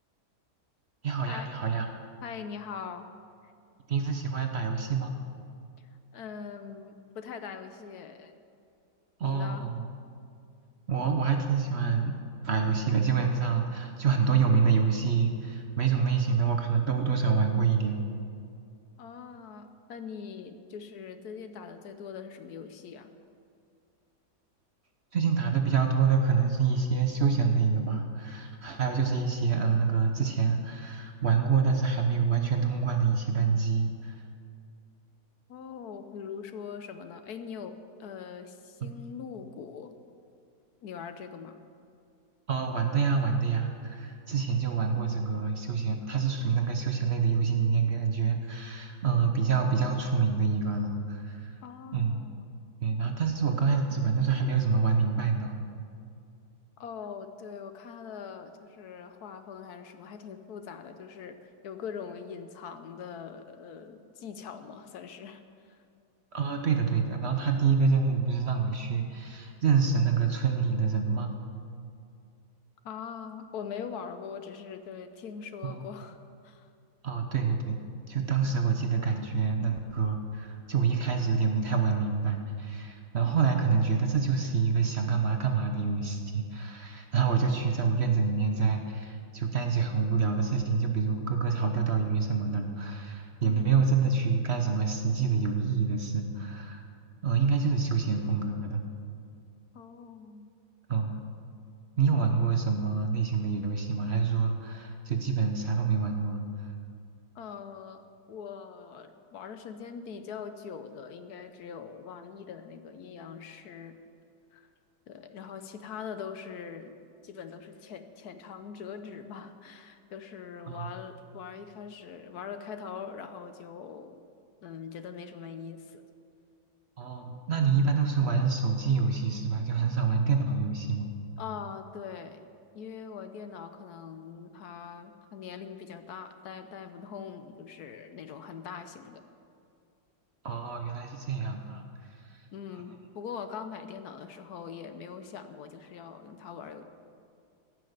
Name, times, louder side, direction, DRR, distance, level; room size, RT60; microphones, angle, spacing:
voice 1, 1.0-1.9 3.9-5.1 9.2-9.9 10.9-12.1 12.4-18.0 25.1-34.2 38.8-38.9 42.5-51.6 51.9-52.2 52.8-55.5 66.3-71.3 75.6-75.8 77.0-77.8 78.1-96.8 97.2-98.8 100.9-101.2 102.0-106.7 120.7-120.9 127.0-131.1 140.4-141.8, right 5 dB, 50° right, 4 dB, 0.9 m, -27 dB
voice 2, 2.2-3.1 6.1-8.3 9.2-9.7 19.0-23.1 35.5-39.9 40.8-41.6 51.6-52.6 56.8-61.4 61.6-65.4 65.7-65.8 72.8-76.7 93.4-94.0 99.7-100.5 107.3-108.0 108.3-113.9 114.5-114.6 115.1-117.0 117.2-124.2 124.6-126.0 131.4-132.4 132.7-139.2 142.5-146.8, left 7 dB, 70° left, 9 dB, 1.2 m, -42 dB
15.5 x 6.3 x 8.0 m, 2.4 s
omnidirectional pair, 1.8 m